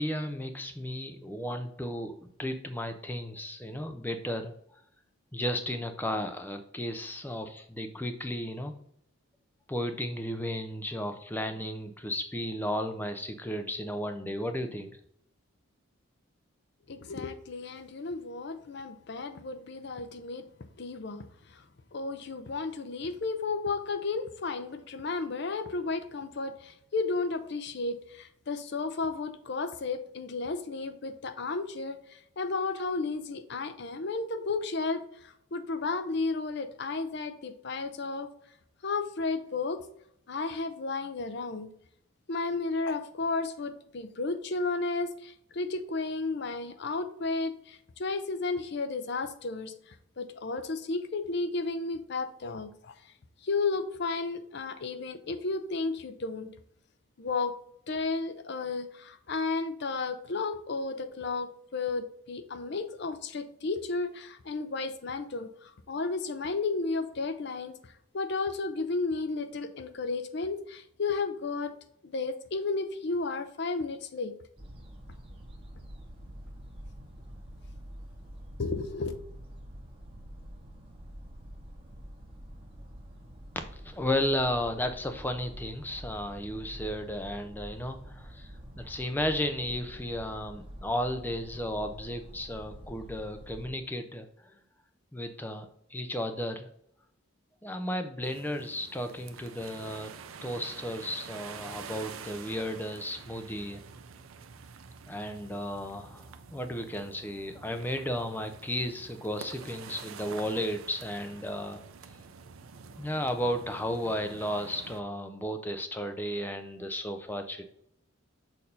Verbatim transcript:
idea makes me want to treat my things, you know, better, just in a ca- uh, case of they quickly, you know, poeting revenge or planning to spill all my secrets in a one day. What do you think? Exactly, and you know what? My bed would be the ultimate diva. Oh, you want to leave me for work again? Fine, but remember, I provide comfort you don't appreciate. The sofa would gossip endlessly with the armchair about how lazy I am, and the bookshelf would probably roll its eyes at the piles of half read books I have lying around. My mirror, of course, would be brutal honest, critiquing my outfit, choices, and hair disasters, but also secretly giving me pep talks. You look fine uh, even if you think you don't. Walk till, uh, and the clock, oh, the clock would be a mix of strict teacher and wise mentor, always reminding me of deadlines but also giving me little encouragements. You have got this even if you are five minutes late. Well, uh, that's the funny things uh, you said, and uh, you know, let's imagine if um, all these uh, objects uh, could uh, communicate uh, with uh, each other. Yeah, my blender's talking to the toasters uh, about the weird uh, smoothie, and uh, what we can see. I made uh, my keys gossiping with the wallets, and uh, yeah, about how I lost uh, both yesterday and the sofa chit.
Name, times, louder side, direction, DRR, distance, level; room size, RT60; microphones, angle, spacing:
voice 1, 0.0-4.5 5.3-8.7 9.7-14.9 83.6-88.5 88.8-94.5 95.1-96.7 97.6-100.1 100.4-103.8 105.1-111.8 113.0-117.7, left 1 dB, 10° left, 6 dB, 0.5 m, -34 dB
voice 2, 16.9-20.5 20.8-21.6 21.9-38.3 38.8-39.8 40.3-41.7 42.3-53.1 53.4-56.5 57.2-57.6 57.9-67.8 68.1-71.7 72.0-74.3 78.6-79.1, left 3 dB, 55° left, 10 dB, 0.5 m, -33 dB
sound 1, 74.6-93.7, equal, 25° right, 1.1 m, -47 dB
sound 2, 98.2-115.0, right 6 dB, 75° right, 0.6 m, -47 dB
6.5 x 2.7 x 5.5 m, 0.70 s
head